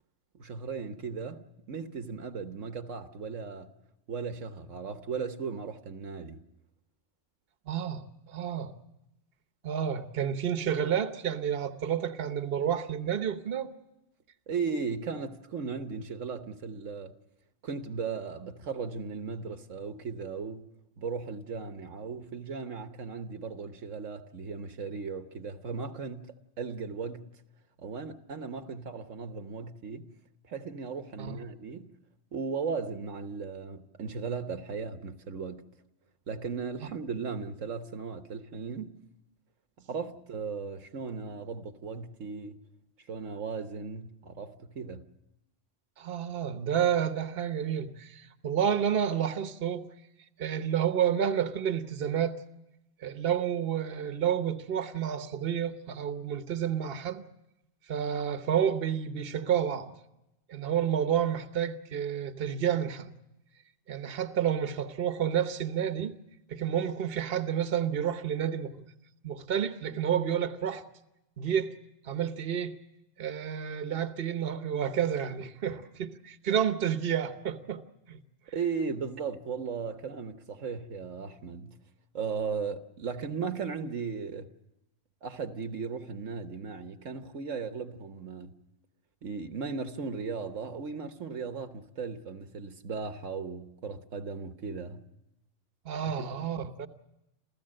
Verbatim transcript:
وشهرين كذا ملتزم أبد، ما قطعت ولا ولا شهر، عرفت؟ ولا أسبوع ما رحت النادي. اه اه اه كان في انشغالات يعني عطلتك عن المروح للنادي وكده. اي كانت تكون عندي انشغالات، مثل آه، كنت ب- بتخرج من المدرسة وكذا، وبروح الجامعة، وفي الجامعة كان عندي برضو انشغالات اللي هي مشاريع وكذا، فما كنت ألقى الوقت، أو أنا أنا ما كنت أعرف أنظم وقتي بحيث إني أروح اه النادي وأوازن مع ال- انشغالات الحياة بنفس الوقت. لكن اه الحمد لله من ثلاث سنوات للحين عرفت آه، شلون أضبط وقتي، شلون أوازن، عرفت وكذا. اه ده ده حاجه جميله. والله اللي انا لاحظته اللي هو مهما تكون الالتزامات، لو لو بتروح مع صديق او ملتزم مع حد، ف- فهو بي- بيشجعوا بعض. يعني هو الموضوع محتاج آه، تشجيع من حد. يعني حتى لو مش هتروحوا نفس النادي، لكن المهم يكون في حد مثلا بيروح لنادي مخ- مختلف، لكن هو بيقولك رحت، جيت، عملت ايه، آه لعبت ايه النهار- وهكذا يعني. في في نوع من التشجيع. اي بالضبط، والله كلامك صحيح يا احمد. آه لكن ما كان عندي احد يبي يروح النادي معي، كان اخوياي اغلبهم آه، ي- ما يمارسون رياضة، او يمارسون رياضات مختلفة مثل السباحة وكرة قدم وكذا. اه اه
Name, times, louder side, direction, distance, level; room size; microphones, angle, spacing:
voice 1, 0.3-1.4 1.7-3.7 4.1-6.4 14.5-17.1 17.6-20.6 21.0-27.3 27.8-30.1 30.5-31.9 32.3-35.6 36.3-39.0 39.9-42.6 43.1-45.0 78.5-81.8 82.1-84.5 85.2-88.6 89.2-95.0 96.0-96.3, right 5 dB, 85° right, 1.5 m, -36 dB
voice 2, 7.7-8.7 9.6-13.7 31.2-31.4 36.8-36.9 46.0-49.8 50.4-52.4 53.0-57.2 57.9-59.9 60.5-63.1 63.9-66.2 66.5-68.8 69.2-70.8 71.4-71.7 72.1-72.8 73.2-78.2 95.8-96.9, right 9 dB, 50° right, 1.2 m, -30 dB
28.0 x 15.0 x 7.6 m
omnidirectional pair, 1.3 m